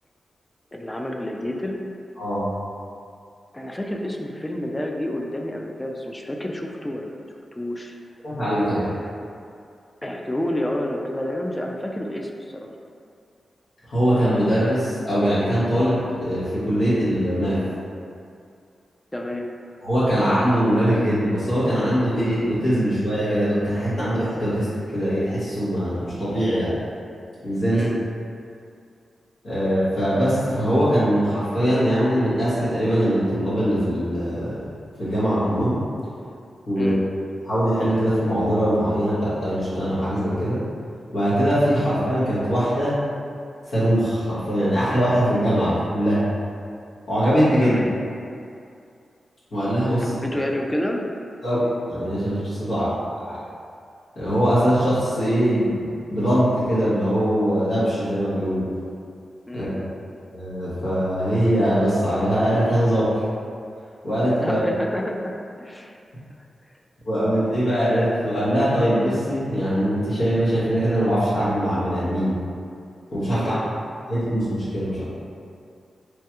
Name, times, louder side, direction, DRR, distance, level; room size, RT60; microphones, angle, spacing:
voice 1, 0.7-1.8 3.5-7.2 7.5-7.9 10.0-12.7 19.1-19.5 27.7-28.0 36.7-37.0 47.6-47.9 50.0-51.0 52.7-52.9 59.5-59.9 64.4-66.0 73.3-73.7, left 1 dB, 15° left, 0 dB, 0.3 m, -29 dB
voice 2, 8.2-8.9 13.9-17.6 19.8-26.7 27.4-27.9 29.4-34.6 35.0-35.8 36.7-37.0 37.4-40.6 41.1-43.0 43.7-46.3 47.1-47.8 49.5-50.4 51.4-53.4 54.1-58.7 59.5-59.8 60.3-63.1 64.0-64.6 67.0-72.4 73.1-73.6 74.1-75.0, equal, 85° left, -13 dB, 1.1 m, -22 dB
3.1 x 2.3 x 2.9 m, 2.4 s
wide cardioid pair, 90°, 0 cm